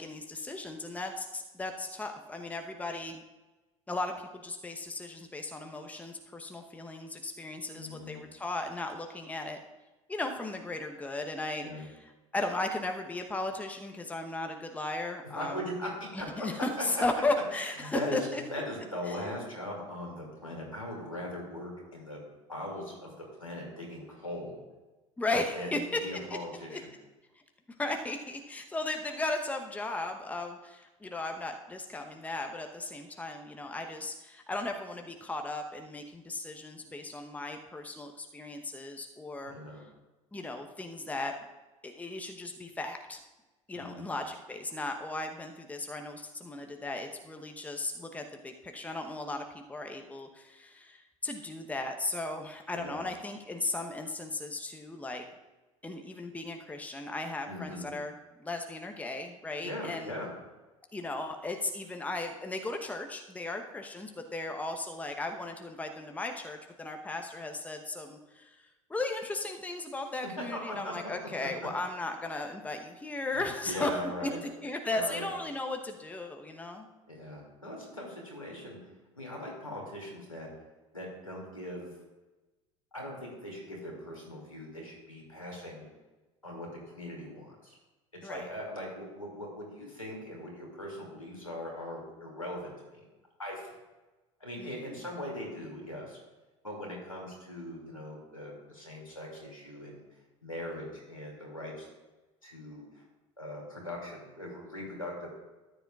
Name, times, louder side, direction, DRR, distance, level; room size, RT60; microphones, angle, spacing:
voice 1, 0.0-3.2 3.9-9.6 10.1-15.6 16.1-18.4 19.1-19.2 25.2-26.0 26.7-26.8 27.8-39.5 40.3-41.3 41.8-43.2 43.7-55.2 55.8-58.1 58.4-60.2 60.9-68.6 68.9-73.9 74.2-74.3 74.6-76.9 88.2-88.5 94.6-95.0, left 2 dB, 10° left, 4 dB, 1.0 m, -36 dB
voice 2, 7.7-8.2 11.6-11.9 15.4-16.3 16.8-16.9 17.8-22.2 22.5-24.6 25.6-26.9 39.5-39.8 43.7-44.2 52.7-53.0 57.5-57.9 59.6-60.3 70.4-70.9 71.4-71.5 73.6-74.4 74.9-75.3 77.1-78.8 79.1-80.5 80.9-81.9 82.9-85.9 86.4-86.7 86.9-87.8 88.2-93.0 93.4-93.7 94.4-96.2 96.6-100.0 100.4-101.9 102.4-102.9 103.4-105.3, left 1 dB, 90° left, -2 dB, 2.5 m, -40 dB
13.5 x 10.5 x 2.4 m, 1.1 s
figure-of-eight pair, 70°, 17 cm